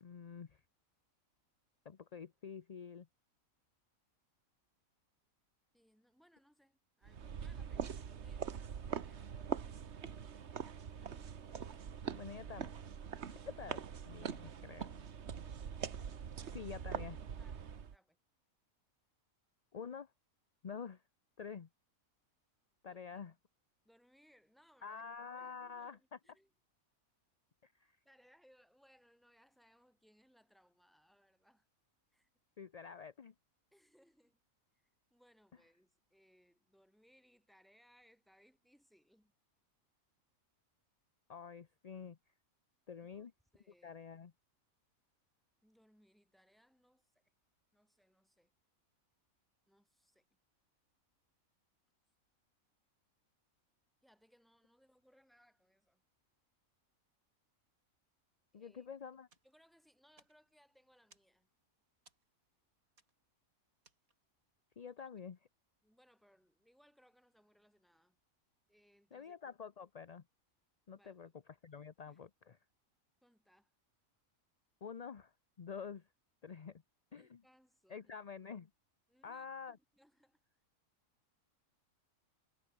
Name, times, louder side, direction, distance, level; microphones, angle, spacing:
voice 1, 0.0-0.6 1.8-3.1 12.2-12.7 13.5-15.0 16.5-17.2 19.7-20.1 20.6-21.0 21.4-21.7 22.8-23.3 24.8-26.2 27.6-28.0 32.6-33.3 41.3-42.2 42.9-43.3 43.8-44.3 58.5-59.3 64.8-65.4 69.1-70.2 70.9-71.3 71.6-72.6 74.8-75.3 75.6-76.1 76.4-76.8 77.1-77.4 77.9-78.7 79.2-79.8, left 6 dB, 40° left, 0.6 m, -48 dB
voice 2, 5.7-9.5 16.3-16.7 17.3-18.2 22.8-23.3 23.8-26.5 28.0-31.7 32.1-32.3 33.7-34.4 34.7-39.3 43.0-44.0 45.6-47.3 47.7-48.5 49.7-50.2 54.0-56.0 58.5-58.9 59.4-61.5 65.0-65.1 65.8-68.2 68.7-69.4 71.0-71.4 72.1-72.2 73.2-73.7 77.1-78.1 79.1-80.4, equal, ahead, 5.5 m, -70 dB
sound 1, 7.0-18.0, right 7 dB, 55° right, 1.4 m, -43 dB
sound 2, 59.3-64.5, right 4 dB, 80° right, 3.6 m, -72 dB
omnidirectional pair, 1.5 m